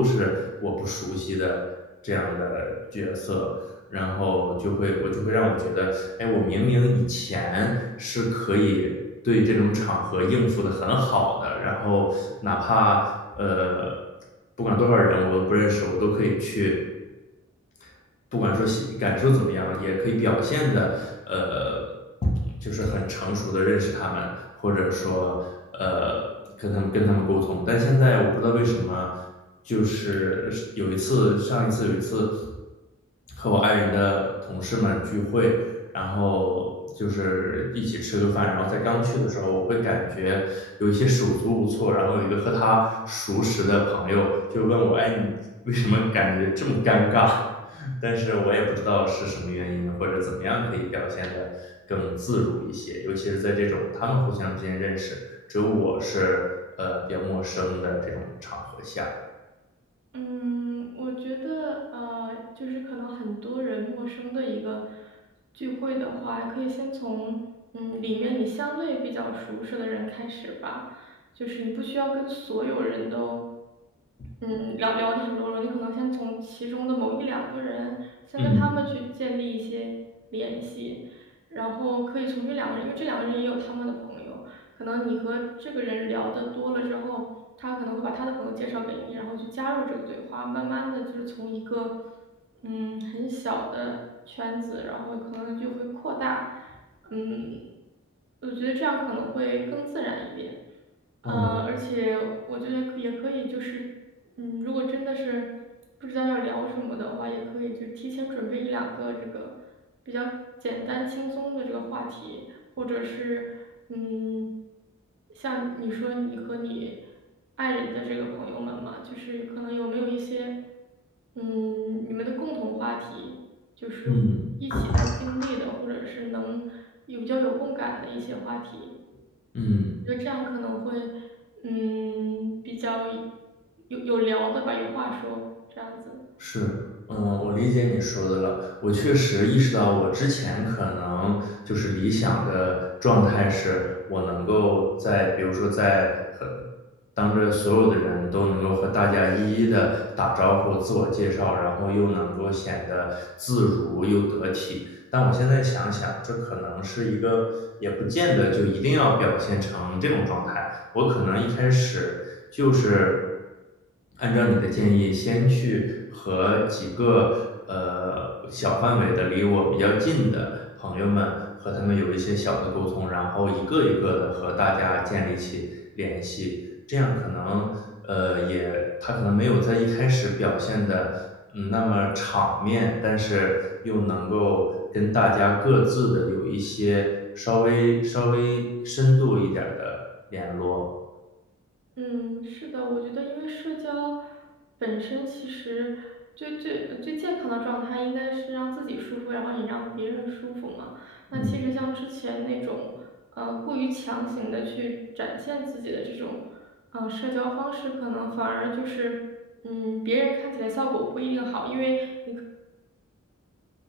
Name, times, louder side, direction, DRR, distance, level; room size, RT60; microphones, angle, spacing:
voice 1, 0.0-1.6 2.0-3.5 3.9-9.0 9.2-13.1 13.4-14.0 14.6-16.8 18.3-21.8 22.2-25.5 25.7-26.2 26.6-29.1 29.7-32.3 33.4-35.6 35.9-36.7 37.0-45.3 45.6-47.4 47.7-51.5 51.9-55.2 55.5-56.4 56.8-59.1 78.4-78.6 101.2-101.6 124.1-125.0 129.5-129.9 136.4-136.8 137.1-146.5 147.2-154.8 155.1-157.5 157.8-163.2 164.2-175.6 176.0-176.5 176.9-177.8 178.1-181.1 181.5-184.7 184.9-190.0 190.3-190.9 201.3-201.5, left 1 dB, 35° left, -1 dB, 0.4 m, -23 dB
voice 2, 60.1-65.1 65.5-67.4 67.7-73.4 74.4-79.9 80.3-81.2 81.5-87.2 87.6-91.9 92.6-94.0 94.3-96.7 97.0-97.6 98.4-100.6 101.2-103.8 104.4-105.4 106.0-109.5 110.1-110.3 110.6-113.6 113.9-114.5 115.4-116.9 117.6-120.5 121.4-123.3 123.8-124.2 124.6-128.9 130.0-131.2 131.6-133.2 133.9-135.4 135.8-136.2 192.0-194.4 194.8-202.9 203.4-206.4 206.9-209.2 209.6-212.4, right 1 dB, 55° right, 1 dB, 0.4 m, -30 dB
2.4 x 2.1 x 2.6 m, 1.0 s
head